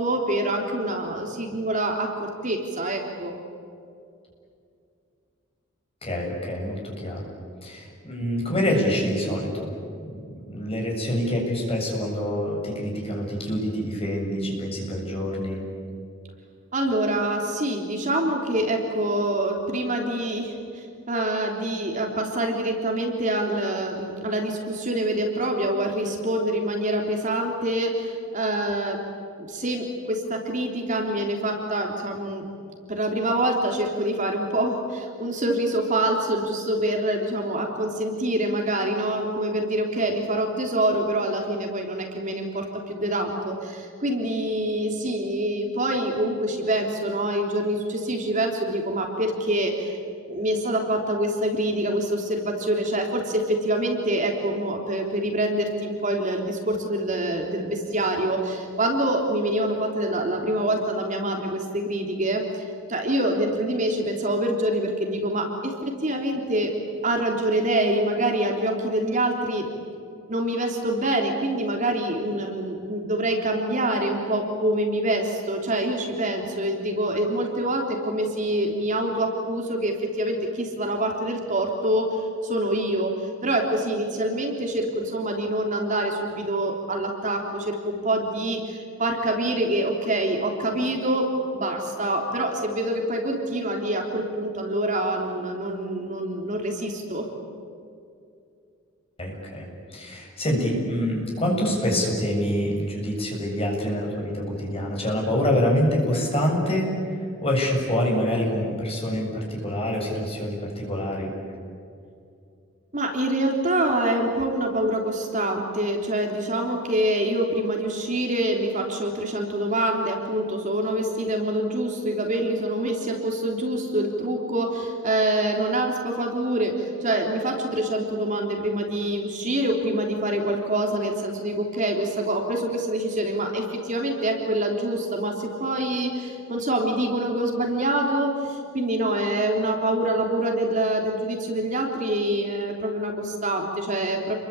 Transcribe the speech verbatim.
Per anche una singola accortezza, ecco. Okay, okay, molto chiaro. Mhmm, come reagisci di solito? Mhmm, le reazioni che hai più spesso quando ti criticano, ti chiudi, ti difendi, ci pensi per giorni? Allora, sì, diciamo che ecco, prima di ehm, di, ehm, passare direttamente al mhmm, alla discussione vera e propria o a rispondere in maniera pesante, ehm, se questa critica mi viene fatta, diciamo, per la prima volta cerco di fare un po' un sorriso falso, giusto per, diciamo, acconsentire magari, no, come per dire: "Okay, ne farò tesoro", però alla fine poi non è che me ne importa più di tanto. Quindi sì, poi comunque ci penso, no, i giorni successivi ci penso e dico: "Ma perché mi è stata fatta questa critica, questa osservazione?" Cioè forse effettivamente, ecco, mo per per riprenderti un po' il il discorso del del vestiario, quando mi venivano fatte la la prima volta da mia madre queste critiche, cioè io dentro di me ci pensavo per giorni perché dico: "Ma effettivamente ha ragione lei, magari agli occhi degli altri non mi vesto bene, quindi magari, mhmm, dovrei cambiare un po' come mi vesto." Cioè io ci penso e dico e molte volte è come se mi autoaccuso che effettivamente chi sta da una parte del torto sono io. Però ecco sì, inizialmente cerco insomma di non andare subito all'attacco, cerco un po' di far capire che: "Okay, ho capito, basta." Però se vedo che poi continua lì a quel punto allora non non non non resisto. Okay, okay. Senti, mhmm, quanto spesso temi il giudizio degli altri nella tua vita quotidiana? C'è una paura veramente costante o esce fuori magari con persone in particolare o situazioni particolari? Ma in realtà è un po' una paura costante, cioè diciamo che io prima di uscire mi faccio trecento domande, appunto sono vestita in modo giusto, i capelli sono messi al posto giusto, il trucco eh, non ha sfafature, cioè mi faccio trecento domande prima di uscire o prima di fare qualcosa, nel senso dico ok, questa co- ho preso questa decisione, ma effettivamente è quella giusta, ma se poi, non so, mi dicono che ho sbagliato, quindi no, è una paura la paura del del giudizio degli altri è proprio una costante, cioè è pro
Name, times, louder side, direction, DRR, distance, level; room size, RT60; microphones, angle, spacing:
voice 1, 0.0-3.3 16.7-29.0 29.4-32.5 32.9-50.0 50.3-62.6 62.9-66.7 67.0-69.7 70.3-97.3 112.9-144.3, right 1 dB, 40° right, 1 dB, 3.6 m, -26 dB
voice 2, 6.0-7.3 7.6-9.7 10.0-10.2 10.5-15.6 99.2-106.9 107.4-111.3, equal, 30° left, -1 dB, 7.5 m, -26 dB
29.5 x 23.0 x 8.6 m, 2.4 s
head